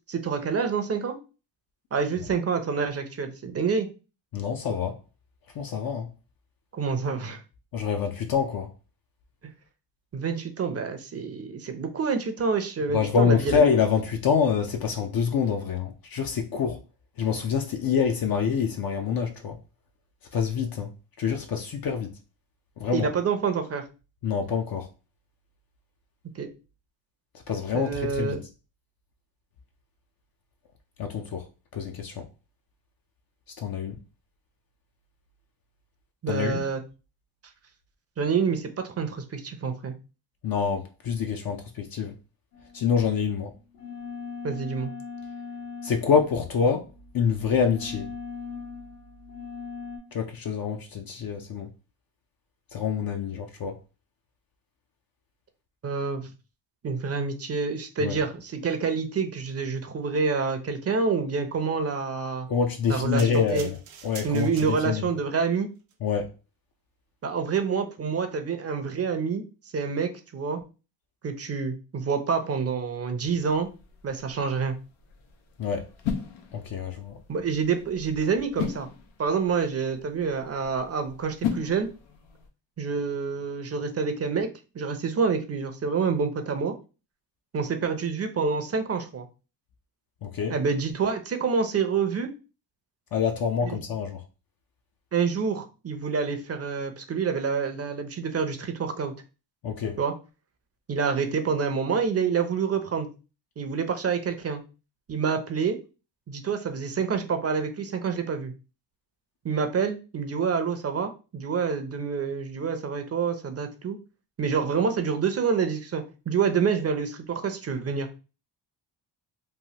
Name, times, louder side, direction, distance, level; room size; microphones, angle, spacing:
voice 1, 0.1-1.2 1.9-3.9 6.7-7.4 9.4-9.5 10.1-13.6 22.9-23.8 26.3-26.5 27.7-28.4 36.2-36.8 38.2-39.9 44.4-44.9 55.8-56.3 56.8-62.5 62.9-63.7 64.2-65.7 67.2-69.4 69.7-70.6 71.2-73.7 74.0-74.8 77.3-78.9 79.2-81.9 82.8-86.7 87.5-89.3 90.5-92.3 93.6-93.8 95.1-99.1 100.0-100.1 100.9-103.1 103.6-104.6 105.1-105.8 106.3-108.5 109.4-114.0 114.4-118.2, right 5 dB, 35° right, 0.5 m, -27 dB
voice 2, 4.3-5.0 5.6-6.1 7.7-8.7 12.9-16.8 17.2-19.6 20.3-20.9 21.2-22.1 22.8-23.1 24.2-24.9 27.5-28.4 31.0-31.4 31.7-32.2 33.6-33.9 36.3-36.6 40.4-42.1 42.7-43.5 45.8-46.8 47.1-48.1 50.1-51.7 52.7-53.7 58.0-58.2 62.5-63.8 64.0-65.0 66.0-66.3 75.6-75.8 76.5-77.2 90.2-90.5 93.1-94.2 99.6-100.0, left 6 dB, 50° left, 0.5 m, -26 dB
sound 1, 42.5-43.2 43.7-50.0, left 5 dB, 70° left, 1.0 m, -40 dB
sound 2, 63.2-65.1 65.8-65.9, right 7 dB, 85° right, 0.6 m, -44 dB
sound 3, 73.2-82.5, left 8 dB, 90° left, 0.7 m, -38 dB
3.1 x 2.1 x 2.8 m
cardioid pair, 75°, 46 cm